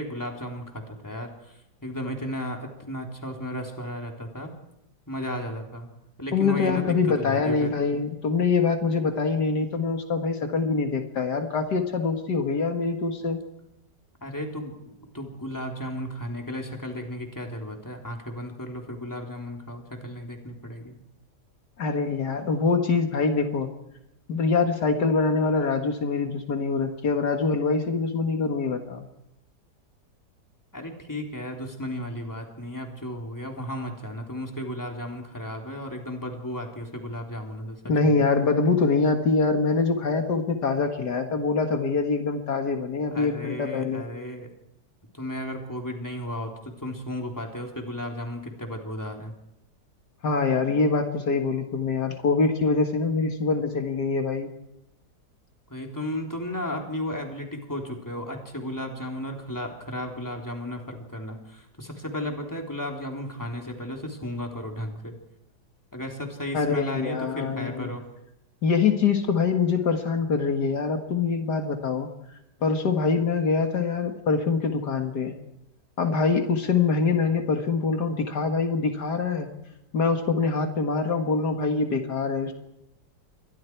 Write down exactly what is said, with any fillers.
गुलाब जामुन खाता था यार, एकदम इतना इतना अच्छा उसमें रस भरा रहता था, मजा आ जाता था। लेकिन तुमने तो वही है यार ना, कभी दिक्कत हो बताया जाती है नहीं फिर। भाई। तुमने ये बात मुझे बताई नहीं, नहीं तो मैं उसका भाई शकल भी नहीं देखता यार। काफी अच्छा दोस्ती हो गई यार मेरी तो उससे। अरे तो तो गुलाब जामुन खाने के लिए शक्ल देखने की क्या जरूरत है, आंखें बंद कर लो फिर गुलाब जामुन खाओ, शक्ल नहीं देखनी पड़ेगी। अरे यार वो चीज भाई देखो, यार साइकिल बनाने वाला राजू से मेरी दुश्मनी हो रखी है, अब राजू हलवाई से भी दुश्मनी करूँ, ये बताओ। अरे ठीक है यार, दुश्मनी वाली बात नहीं है, अब जो हो गया वहां मत जाना तुम, उसके गुलाब जामुन खराब है और एकदम बदबू आती है उसके गुलाब जामुनों से, सच नहीं में। यार बदबू तो नहीं आती यार, मैंने जो खाया था उसने ताजा खिलाया था, बोला था भैया जी एकदम ताजे बने अभी एक घंटा अरे पहले। अरे, तुम्हें अगर कोविड नहीं हुआ होता तो तुम सूंघ पाते हो उसके गुलाब जामुन कितने बदबूदार हैं। हाँ यार ये बात तो सही बोली तुमने यार, कोविड की वजह से ना मेरी सुगंध चली गई है भाई। भाई तुम तुम ना अपनी वो एबिलिटी खो चुके हो, अच्छे गुलाब जामुन और खला खराब गुलाब जामुन में फ़र्क करना। तो सबसे पहले पता है, गुलाब जामुन खाने से पहले उसे सूंघा करो ढंग से, अगर सब सही अरे स्मेल आ रही है तो फिर खाया यार करो। यही चीज तो भाई मुझे परेशान कर रही है यार। अब तुम एक बात बताओ, परसों भाई मैं गया था यार परफ्यूम की दुकान पे। अब भाई उससे महंगे महंगे परफ्यूम बोल रहा हूँ दिखा, भाई वो दिखा रहा है, मैं उसको अपने हाथ में मार रहा हूँ, बोल रहा हूँ भाई ये बेकार है।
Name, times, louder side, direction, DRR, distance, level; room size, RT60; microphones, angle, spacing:
voice 1, 0.0-4.5 5.1-5.9 6.2-7.7 14.2-14.8 15.1-20.9 30.7-38.1 43.1-44.5 45.1-49.3 55.7-65.1 65.9-68.0, equal, 10° left, 2 dB, 3.5 m, -34 dB
voice 2, 6.3-13.4 21.8-23.7 24.3-29.1 37.9-44.1 50.2-54.5 66.5-67.9 68.6-72.1 72.6-75.3 76.0-79.5 79.9-82.5, left 4 dB, 70° left, 5 dB, 2.4 m, -24 dB
28.5 x 23.5 x 4.7 m, 0.85 s
omnidirectional pair, 1.8 m